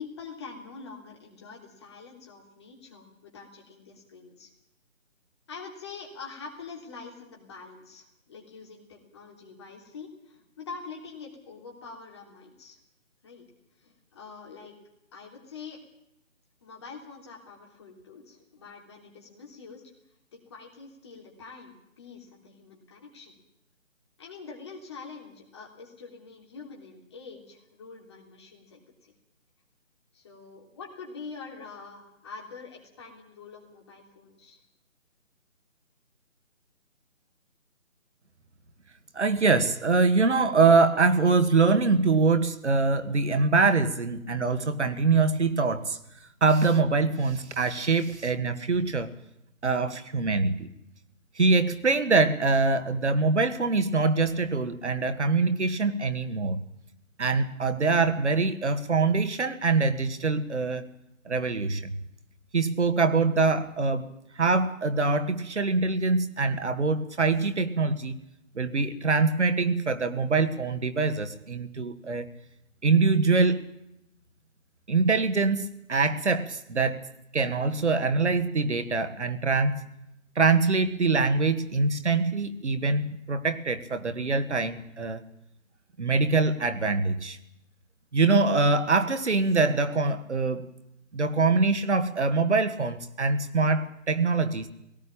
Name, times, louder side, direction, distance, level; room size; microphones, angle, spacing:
voice 1, 0.0-4.5 5.5-12.8 13.2-13.4 13.8-14.8 15.1-15.8 16.6-19.8 20.3-23.4 24.2-29.1 30.1-34.6, left 5 dB, 20° left, 3.3 m, -45 dB
voice 2, 39.1-46.0 46.4-49.1 49.6-50.7 51.4-56.6 57.2-60.8 61.3-62.0 62.5-64.1 64.4-68.2 68.6-72.3 72.8-73.6 74.9-77.0 77.3-79.9 80.4-85.2 86.0-87.4 88.1-90.7 91.1-94.7, right 4 dB, 55° right, 2.0 m, -24 dB
18.0 x 17.0 x 8.8 m
figure-of-eight pair, 170°, 40 cm